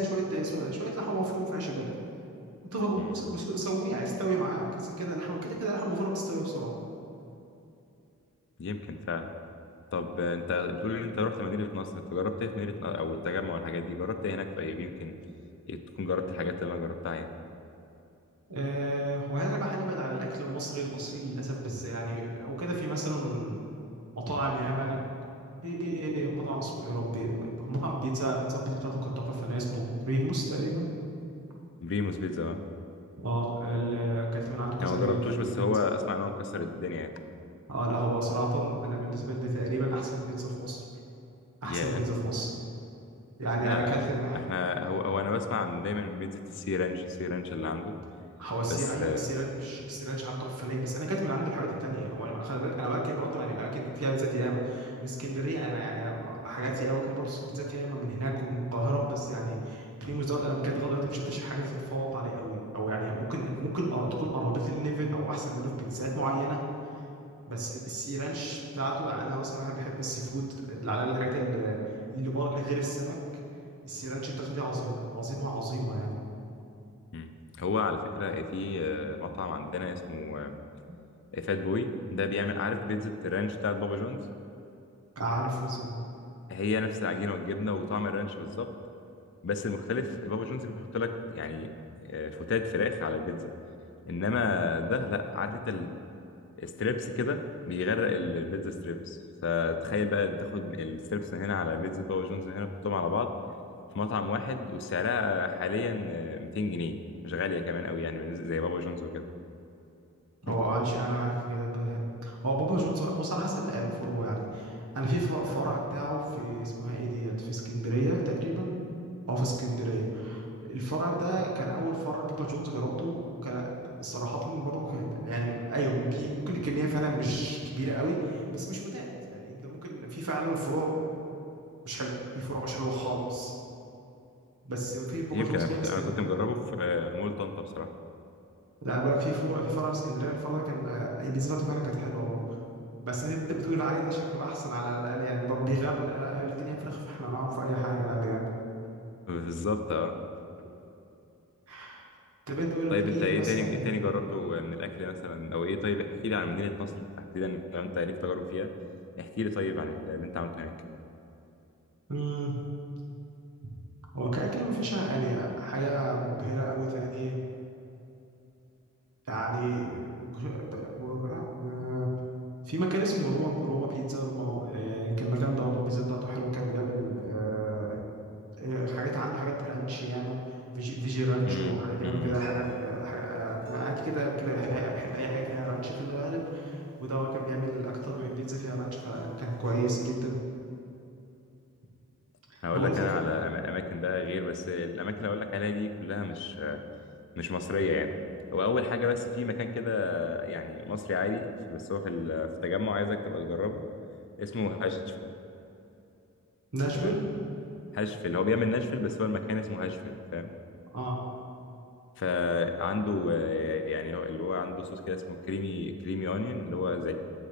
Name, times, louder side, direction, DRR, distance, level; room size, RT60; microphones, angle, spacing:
voice 1, 0.0-1.9 2.7-6.7 18.5-23.6 24.1-25.0 25.6-30.9 33.2-35.7 37.7-40.8 41.6-42.5 43.4-44.4 48.4-66.6 67.5-73.2 73.8-76.1 80.9-81.0 85.2-85.9 110.4-118.8 119.3-123.7 124.0-131.0 131.8-133.5 134.6-136.3 138.8-142.4 143.0-148.5 151.7-152.0 152.5-154.1 162.1-162.6 163.6-163.7 164.1-167.4 169.3-172.1 172.7-178.0 178.6-190.4 192.5-193.4 206.7-207.2 210.9-211.2, right 1 dB, 90° right, -1 dB, 1.2 m, -31 dB
voice 2, 8.6-9.3 9.9-15.1 15.7-17.3 31.8-32.6 34.8-37.1 41.6-42.0 43.6-44.1 44.5-47.9 48.7-49.2 77.1-77.3 77.6-80.5 81.3-84.2 86.5-88.7 89.4-91.7 92.0-93.4 94.0-95.9 96.6-97.4 97.7-103.3 103.9-106.9 107.2-109.3 110.5-110.6 135.3-137.9 149.3-150.1 152.9-158.7 159.2-160.7 181.5-181.7 182.0-182.4 192.6-196.8 197.4-198.1 198.5-203.8 204.4-205.1 207.0-207.1 207.9-210.5 212.2-217.1, left 4 dB, 55° left, 8 dB, 0.4 m, -31 dB
Acoustic guitar, 182.1-187.3 188.9-190.1, right 1 dB, 50° right, 1.7 m, -47 dB
7.9 x 6.6 x 3.3 m, 2.7 s
head